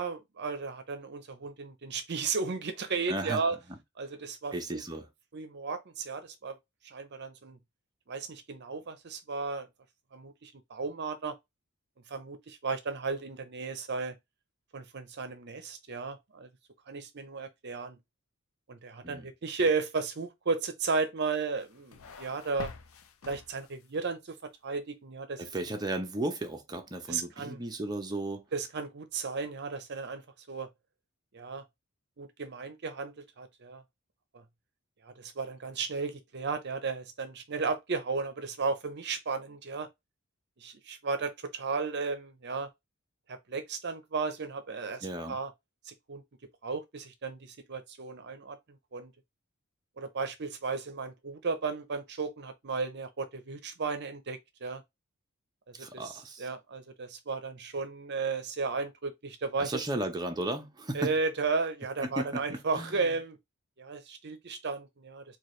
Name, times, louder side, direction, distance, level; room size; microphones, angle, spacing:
voice 1, 0.0-3.6 4.0-4.8 5.3-6.6 6.8-7.6 8.1-9.7 10.1-11.3 12.1-14.2 14.7-16.5 16.9-18.0 18.7-22.7 23.2-25.4 27.1-27.6 28.5-30.2 30.5-30.7 31.3-31.6 32.2-33.8 34.3-34.4 35.0-39.9 40.6-42.7 43.3-45.5 45.9-46.2 46.6-49.1 50.0-54.8 55.8-59.8 60.9-63.4 63.8-65.4, right 4 dB, 55° right, 0.7 m, -34 dB
voice 2, 3.1-3.4 4.5-5.1 19.0-19.2 25.4-28.4 45.0-45.4 55.7-56.5 59.6-61.1 62.0-63.1, right 1 dB, 20° right, 0.7 m, -35 dB
sound 1, 21.3-24.0, left 5 dB, 80° left, 0.6 m, -47 dB
4.7 x 2.3 x 3.1 m
head